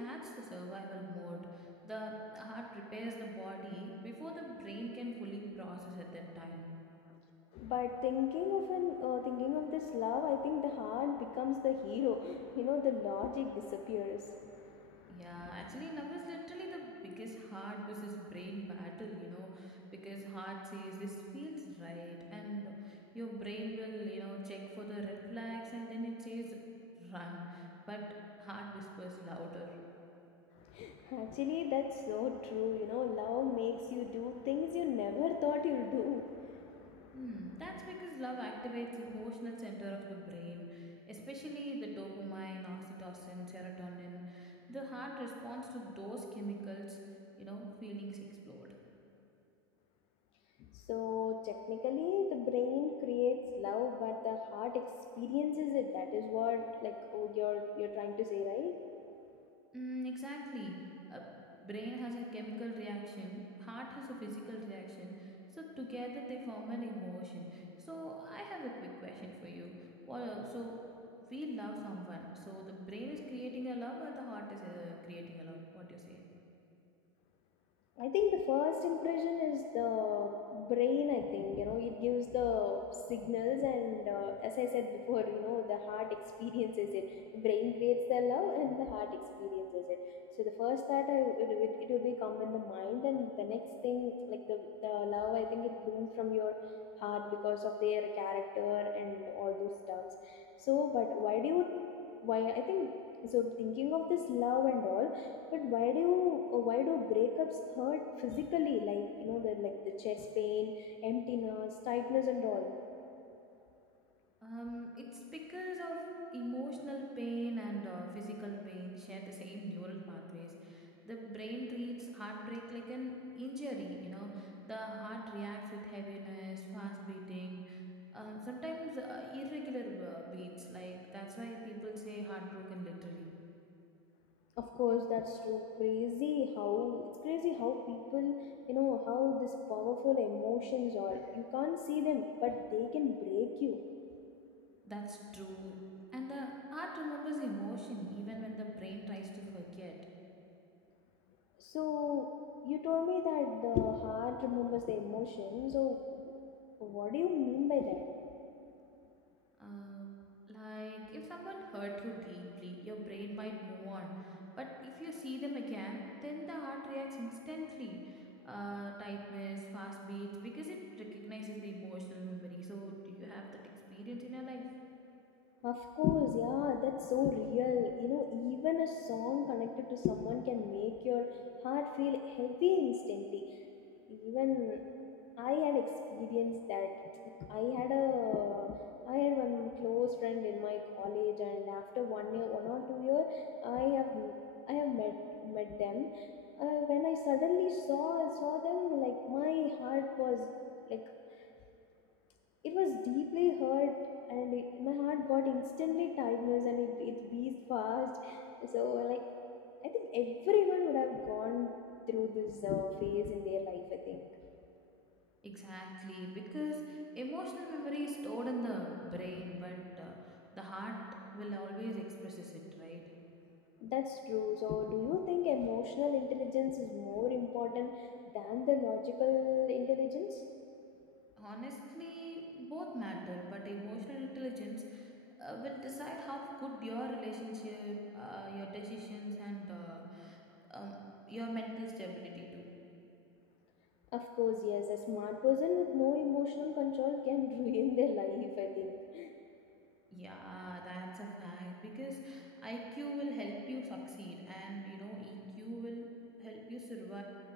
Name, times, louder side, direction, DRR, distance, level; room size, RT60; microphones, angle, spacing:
voice 1, 0.0-6.7 15.1-26.6 26.9-28.0 28.4-29.8 37.1-47.0 47.4-48.7 59.7-60.8 61.1-61.3 61.6-70.8 71.3-76.2 114.4-116.0 116.3-127.8 128.1-133.3 144.8-145.8 146.1-150.0 159.6-160.1 160.5-173.6 173.9-174.6 215.4-221.0 221.3-223.0 231.4-235.1 235.4-240.4 240.7-241.0 241.3-242.7 250.1-256.1 256.4-257.2, equal, 5° right, -2 dB, 1.3 m, -43 dB
voice 2, 7.5-15.2 30.7-37.2 50.7-54.9 55.2-58.7 78.0-82.8 83.1-90.0 90.4-96.6 97.0-101.7 102.2-102.9 103.2-112.7 134.6-138.4 138.7-143.8 151.6-152.3 152.6-156.3 156.8-158.0 175.6-181.4 181.6-183.6 184.1-184.8 185.4-186.9 187.4-188.7 189.1-194.3 194.7-196.3 196.6-200.5 200.9-201.0 202.6-204.0 204.3-209.3 209.8-211.7 212.1-214.3 223.8-228.1 228.3-230.4 244.1-249.3, left 9 dB, 45° left, 6 dB, 0.4 m, -34 dB
6.4 x 5.5 x 5.7 m, 2.8 s
hypercardioid pair, 85°, 14 cm